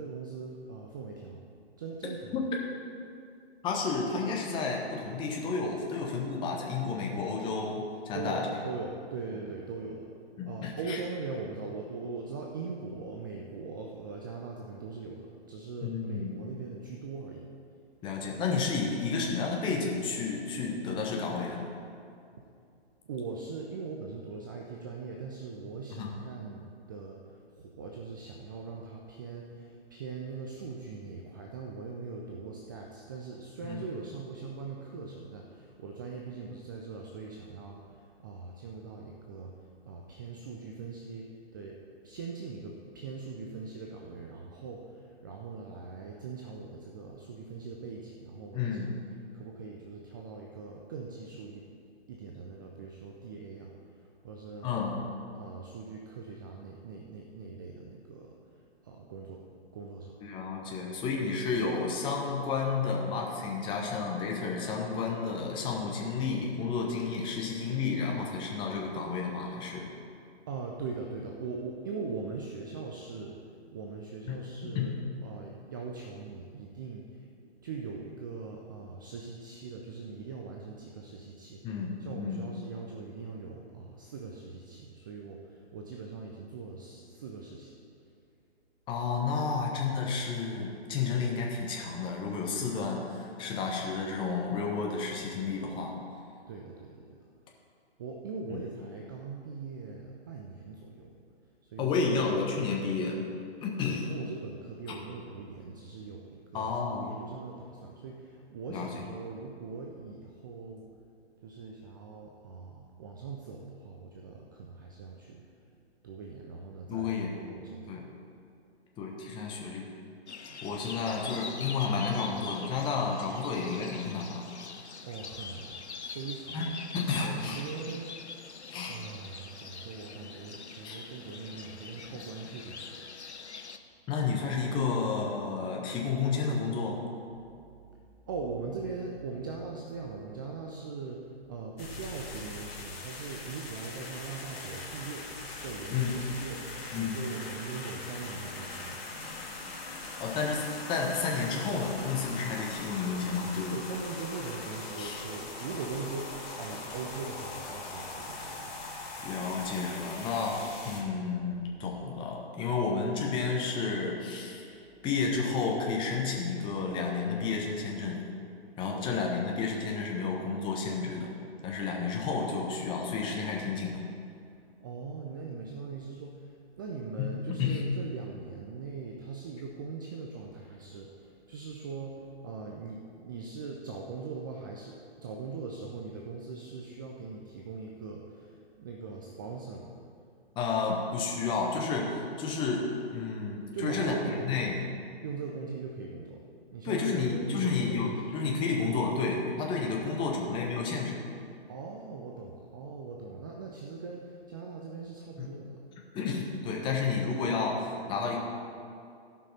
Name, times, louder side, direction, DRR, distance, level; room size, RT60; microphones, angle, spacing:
voice 1, 0.0-1.4 1.8-2.3 8.1-10.1 10.4-17.4 23.1-27.2 27.5-39.5 39.8-48.8 49.3-51.6 52.1-54.9 55.4-58.3 58.8-59.4 59.7-60.2 70.5-87.7 96.5-97.2 98.0-101.2 101.6-102.2 103.9-110.8 111.4-115.4 116.0-117.1 117.5-118.0 120.5-120.8 125.0-126.7 127.2-128.1 128.9-132.9 137.7-145.3 145.6-149.0 153.7-156.3 156.6-158.8 168.9-169.1 174.8-190.0 193.7-194.7 195.2-196.4 196.7-198.3 200.0-200.4 201.7-205.8, right 4 dB, 20° right, 0 dB, 0.4 m, -41 dB
voice 2, 3.6-8.5 10.4-11.0 15.8-16.4 18.0-21.7 25.9-26.2 33.7-33.8 48.5-48.9 54.6-55.0 60.2-69.9 74.3-74.4 74.7-74.9 81.6-82.4 88.9-95.9 98.5-98.6 101.8-103.2 103.6-104.1 106.5-107.1 108.7-109.0 116.9-117.4 117.9-118.0 119.0-119.9 120.6-124.5 126.5-127.6 128.7-129.0 130.8-130.9 134.1-137.0 145.9-146.2 146.9-147.2 150.2-153.8 155.0-155.2 159.2-164.7 165.0-168.2 168.8-171.3 171.6-174.0 177.2-177.8 190.5-194.1 194.4-194.8 196.8-201.2 205.4-205.5 206.1-208.4, left 5 dB, 15° left, -1 dB, 1.0 m, -31 dB
sound 1, 120.3-133.8, left 5 dB, 85° left, 0.7 m, -44 dB
sound 2, 141.8-161.0, left 3 dB, 65° left, 2.2 m, -41 dB
16.0 x 5.6 x 4.2 m, 2.4 s
figure-of-eight pair, 130°, 33 cm